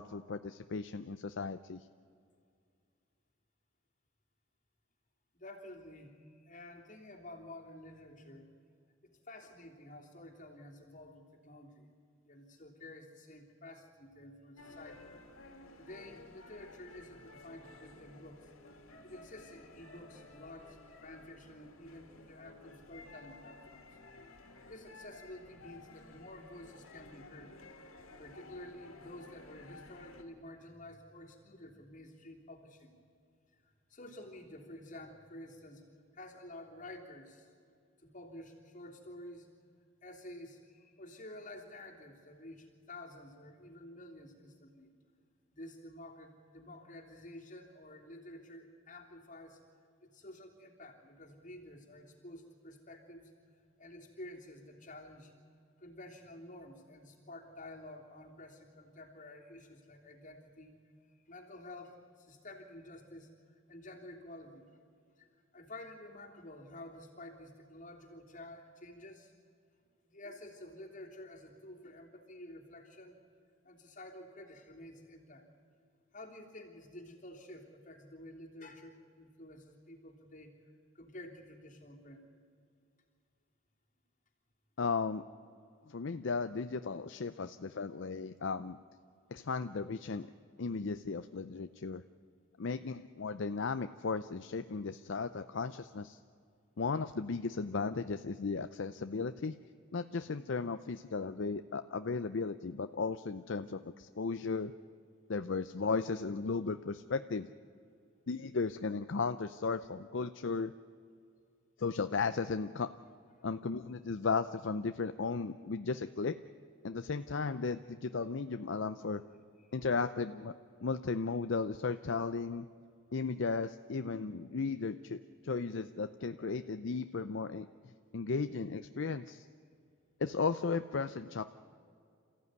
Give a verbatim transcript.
full participation in society. Definitely. And thinking about modern literature, it's fascinating how storytelling has evolved with technology, yet it still carries the same capacity to influence society. Today, literature isn't confined to printed books. It exists in ebooks, blogs, fan fiction, and even interactive storytelling platforms. This accessibility means that more voices can be heard, particularly those that were historically marginalized or excluded from mainstream publishing. Social media, for example, for instance, has allowed writers to publish short stories, essays, or serialized narratives that reach thousands or even millions instantly. This democrat- democratization or literature amplifies its social impact because readers are exposed to perspectives and experiences that challenge conventional norms and spark dialogue on pressing contemporary issues like identity, mental health, systemic injustice, and gender equality. I find it remarkable how, despite these technological cha- changes, the essence of literature as a tool for empathy, reflection, and societal critique remains intact. How do you think this digital shift affects the way literature influences people today compared to traditional print? Um, for me, the digital shift has definitely um, expanded the reach and immediacy of literature, making it more dynamic force in shaping the societal consciousness. One of the biggest advantages is the accessibility, not just in terms of physical ava- uh, availability, but also in terms of exposure, diverse voices, and global perspective. Readers can encounter stories from culture, social classes, and co- um, communities vastly from different own with just a click. At the same time, the digital medium allows for interactive mu- multimodal storytelling, images, even reader cho- choices that can create a deeper, more en- engaging experience. It's also a present challenge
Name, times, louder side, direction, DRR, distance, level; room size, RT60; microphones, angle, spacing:
voice 1, 0.0-1.8 84.8-85.2 85.9-88.8 89.3-90.3 90.6-92.0 92.6-96.2 96.8-99.6 99.9-104.7 105.3-107.5 108.3-110.7 111.8-112.9 113.4-116.4 116.8-119.2 119.7-120.5 120.8-122.7 123.1-127.7 128.1-129.5 130.2-131.4, left 4 dB, 60° left, 10 dB, 0.5 m, -35 dB
voice 2, 5.3-8.5 9.0-11.9 12.2-15.1 15.8-18.5 19.0-24.0 24.7-27.5 27.8-33.0 33.6-35.9 36.1-37.5 38.0-39.5 40.0-44.9 45.5-49.6 50.0-53.3 53.8-55.3 55.8-60.7 61.1-64.7 65.2-69.3 70.1-73.2 73.6-75.5 76.1-82.2 113.4-113.5 119.6-119.7, left 1 dB, 35° left, 0 dB, 3.1 m, -51 dB
sound 1, 14.6-30.2, left 2 dB, 85° left, 2.4 m, -55 dB
28.0 x 15.0 x 9.5 m, 2.3 s
head